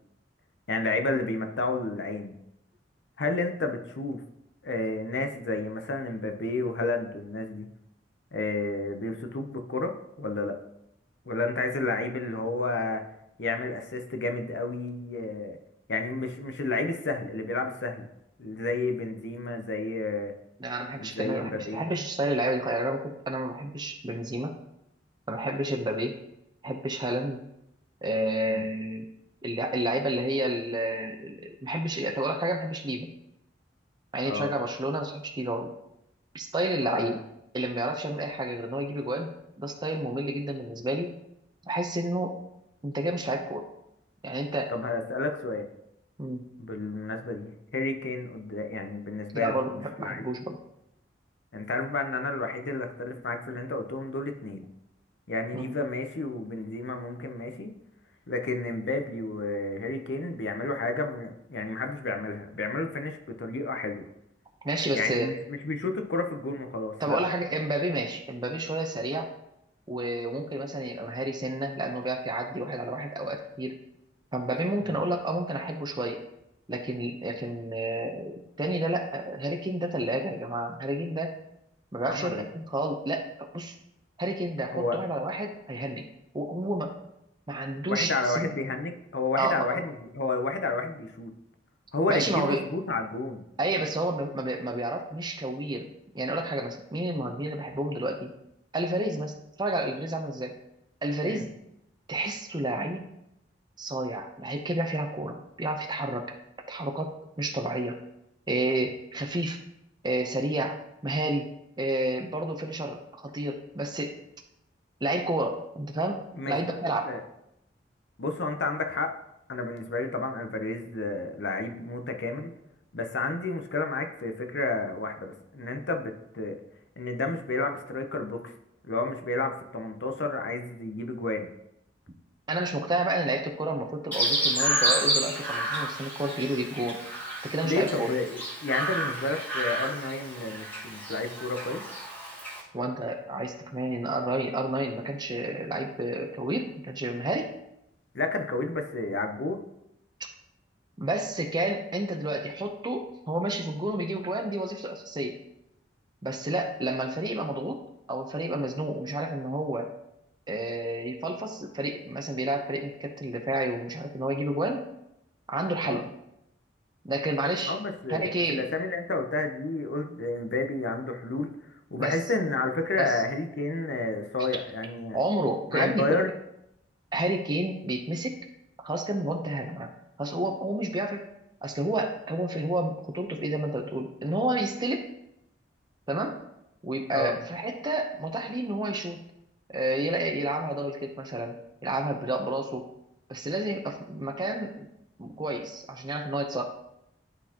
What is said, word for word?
يعني اللعيبة اللي بيمتعوا العين. هل انت بتشوف آه، ناس زي مثلا امبابي وهالاند والناس دي آه، بيبسطوك بالكرة ولا لا؟ ولا انت عايز اللعيب اللي هو يعمل اسيست جامد قوي، آه، يعني مش مش اللعيب السهل اللي بيلعب السهل زي بنزيما، زي آه، لا انا ما بحبش كده، زي ما بحبش ما امبابي؟ بحبش ستايل اللعيبه دي. يعني انا ممكن انا ما بحبش بنزيما، ما بحبش امبابي، ما بحبش هالاند. آه، اللع- اللعيبه اللي هي ال- ما بحبش. طب اقول لك حاجه، ما بحبش ليفا مع اني بشجع اه. برشلونه، بس ما بحبش ليفا برضه. ستايل اللعيب اه. اللي ما بيعرفش يعمل اي حاجه غير ان هو يجيب اجوان، ده ستايل ممل جدا بالنسبه لي. بحس انه انت جاي مش لعيب كوره يعني انت. طب هسألك سؤال مم. بالمناسبة دي، هاري كين قد- يعني بالنسبة لا لك برضه ما مش ما لعيب؟ بحبوش برضه. انت عارف بقى ان انا الوحيد اللي اختلف معاك في اللي انت قلتهم دول اتنين. يعني ليفا مم. ماشي وبنزيما ممكن ماشي، لكن امبابي وهاري كين بيعملوا حاجة م- يعني محدش بيعملها، بيعملوا الفينش بطريقة حلوة. ماشي بس. يعني مش مش بيشوط الكرة في الجون وخلاص، طب اقول لك لا. حاجه، امبابي ماشي، امبابي شويه سريع وممكن مثلا يبقى مهاري سنه لانه بيعرف يعدي واحد على واحد اوقات كتير. فامبابي ممكن اقول لك مم. اه ممكن احبه شويه. لكن لكن آه، التاني ده لا. هاري كين ده ثلاجه يا جماعه، هاري كين ده ما بيعرفش حرام يعمل اي عليك. حاجه خالص. لا بص، هاري كين ده حط واحد هو على واحد هيهنج، وهو ما, ما واحد عندوش على واحد سن. بيهنك؟ هو واحد على واحد اه مش بي... هو واحد على واحد بيشوط. هو ماشي، ما هو رجليه بي... مظبوط على الجون. اي بس هو ما بي... ما بيعرف، مش كوير. يعني اقول لك حاجه مثلا، مين المهاجمين اللي بحبهم دلوقتي؟ الفاريز مثلا، اتفرج على الفاريز عامل ازاي. الفاريز مم. تحسه لعيب صايع، لعيب كده بيعرف يلعب كوره، بيعرف يتحرك تحركات مش طبيعيه. إيه خفيف، إيه سريع مهاري، إيه برضه فينيشر خطير، بس لعيب كوره انت فاهم، لعيب ماشي. بتلعب. آه، بص، هو انت عندك حق. انا بالنسبه لي طبعا الفاريز آه، لعيب متكامل. بس عندي مشكله معاك في فكره واحده بس، ان انت بت ان ده مش بيلعب سترايكر بوكس، اللي هو مش بيلعب في ال تمنتاشر عايز يجيب اجوان. انا مش مقتنع بقى ان لعيبه الكوره المفروض تبقى وظيفته ان هو يفضل يفضل واقف في تمنتاشر مستني الكوره تجيله ويجيب جول. انت كده مش ليه؟ لعيب طب كوره. يعني انت بالنسبه لك ار تسعة مش مش لعيب كوره كويس؟ وانت عايز تقنعني ان ار تسعة ار تسعة ما كانش لعيب كوير، ما كانش مهاري؟ لا، كان كويس بس على الجول. بس كان انت دلوقتي حطه هو ماشي في الجون وبيجيب جوان، دي وظيفته الاساسيه. بس لا، لما الفريق يبقى مضغوط او الفريق يبقى مزنوق ومش عارف ان هو آه، يفلفص الفريق، مثلا بيلعب فريق متكتل دفاعي ومش عارف ان هو يجيب جوان، عنده الحل. اه. لكن اه، معلش بس هاري في الاسامي كين اللي انت قلتها دي قلت مبابي عنده حلول. وبحس بس ان على فكره بس هاري كين آه، صايع يعني. عمره يا مع ابني ك- البايرن. هاري كين بيتمسك خلاص، كان منتهى يا جماعه، خلاص هو هو مش بيعرف. اصل هو هو في هو خطورته في ايه زي ما انت بتقول، ان هو يستلم تمام ويبقى في اه. حته متاح ليه ان هو يشوط. آه، يلاقي يلعبها دبل كيك مثلا، يلعبها برا- براسه، بس لازم يبقى في مكان كويس عشان يعرف ان هو يتصرف.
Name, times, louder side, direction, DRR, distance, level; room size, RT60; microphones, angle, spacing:
voice 1, 0.7-2.3 3.2-4.2 4.6-7.7 8.3-9.9 10.2-10.6 11.3-13.0 13.4-15.6 15.9-18.1 18.4-20.3 21.0-21.8 28.5-28.6 34.2-34.5 36.8-37.2 44.7-45.7 46.6-50.3 51.5-54.7 55.3-57.7 58.3-64.1 64.9-67.2 74.8-75.0 82.0-82.4 84.7-85.0 87.8-91.3 91.9-93.4 101.2-101.5 116.4-116.6 117.0-117.2 118.2-119.1 119.5-122.5 122.9-126.6 127.0-128.5 128.8-131.5 137.6-141.9 148.1-149.6 165.8-166.1 167.7-171.5 171.9-175.2 175.7-176.3 187.1-187.4, left 3 dB, 70° left, 6 dB, 0.7 m, -31 dB
voice 2, 20.6-24.5 25.3-26.1 26.6-27.4 28.0-29.1 29.4-33.1 34.1-35.7 36.3-37.2 37.5-39.3 39.6-41.1 41.7-42.4 42.8-43.6 44.2-44.7 46.2-46.5 49.3-50.6 55.5-55.7 64.6-65.4 67.0-69.3 69.9-73.8 74.3-76.2 76.7-81.3 81.9-83.7 84.2-86.0 86.3-86.9 87.5-88.5 89.4-89.8 92.1-92.6 93.6-95.9 96.1-98.3 98.7-100.5 101.0-101.5 102.1-103.1 103.8-106.3 106.7-108.0 108.5-109.6 110.0-111.5 111.8-114.2 115.0-117.1 132.5-137.0 137.4-138.1 142.7-147.5 151.0-155.4 156.2-157.8 158.1-159.9 160.5-164.9 165.5-166.0 167.0-167.7 168.1-168.6 172.0-172.2 173.0-173.1 175.1-176.2 177.1-178.3 178.8-179.9 180.2-181.2 181.6-185.1 186.1-186.4 186.8-189.2 189.7-191.6 191.8-192.8 193.3-194.9 195.2-196.6, right 1 dB, 25° right, 5 dB, 0.7 m, -30 dB
Chirp tweet, 134.1-142.6, right 1 dB, 10° left, 1.4 m, -30 dB
11.0 x 4.1 x 2.9 m, 0.79 s
head